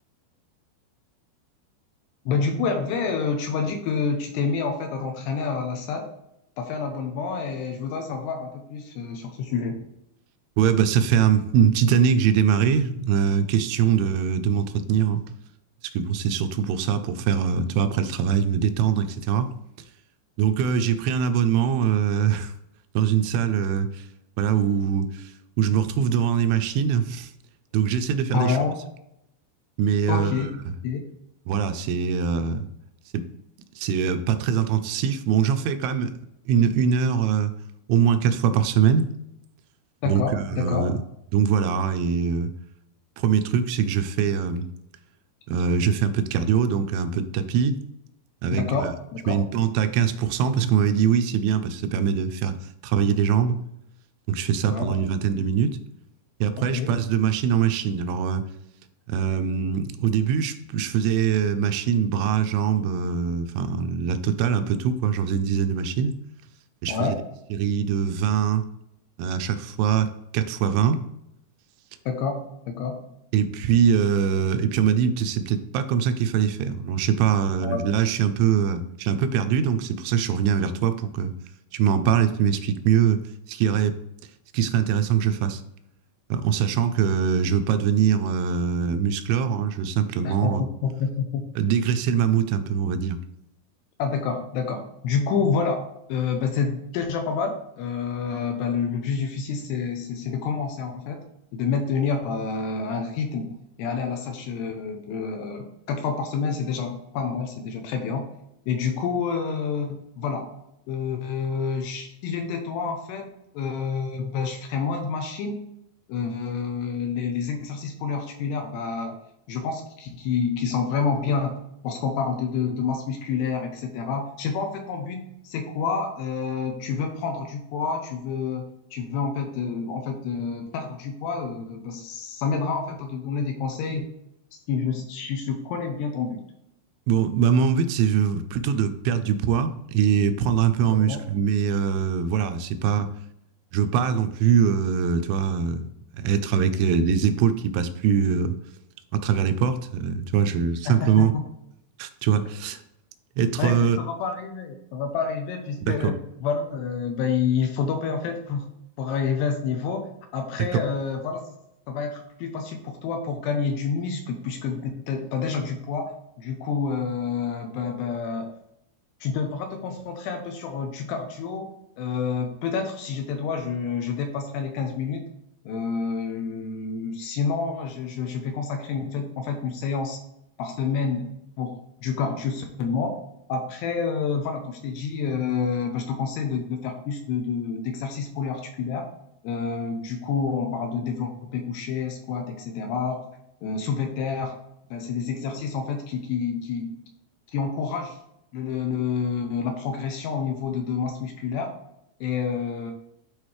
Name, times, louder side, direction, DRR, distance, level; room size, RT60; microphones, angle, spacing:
voice 1, 2.3-6.1 6.6-9.8 28.3-28.8 30.1-31.1 40.0-40.9 48.5-49.4 54.6-55.0 56.7-57.0 66.9-67.2 72.1-73.1 77.6-77.8 90.2-91.4 94.0-101.2 101.5-108.3 108.7-110.5 110.9-115.6 116.1-119.2 119.5-128.7 128.9-134.0 134.7-136.4 140.9-141.2 150.9-151.4 153.6-158.7 159.0-160.1 160.3-161.4 161.9-168.5 169.2-175.2 175.7-180.2 180.6-183.2 183.5-189.1 189.4-193.3 193.6-194.6 194.9-197.0 197.5-198.2 198.5-201.7 202.2-202.9, left 5 dB, 80° left, 5 dB, 2.6 m, -28 dB
voice 2, 10.6-15.2 15.9-19.5 20.4-22.5 23.0-24.0 24.4-25.3 25.6-27.3 27.7-28.6 29.8-30.7 31.5-32.7 33.1-33.2 33.8-36.1 36.5-37.5 37.9-39.1 40.1-40.9 41.3-42.5 43.2-44.7 45.5-47.8 48.4-48.9 49.3-52.6 52.8-53.6 54.3-55.8 56.4-58.4 59.1-66.2 66.8-67.1 67.5-68.7 69.2-71.1 73.3-81.3 81.7-83.2 83.5-84.0 84.5-85.6 86.3-90.6 91.6-93.2 137.1-143.1 143.7-145.9 146.2-148.6 149.1-151.3 152.0-152.8 153.4-154.0 155.9-156.1, right 7 dB, 85° right, 9 dB, 3.0 m, -22 dB
10.5 x 4.3 x 3.2 m, 0.80 s
omnidirectional pair, 5.4 m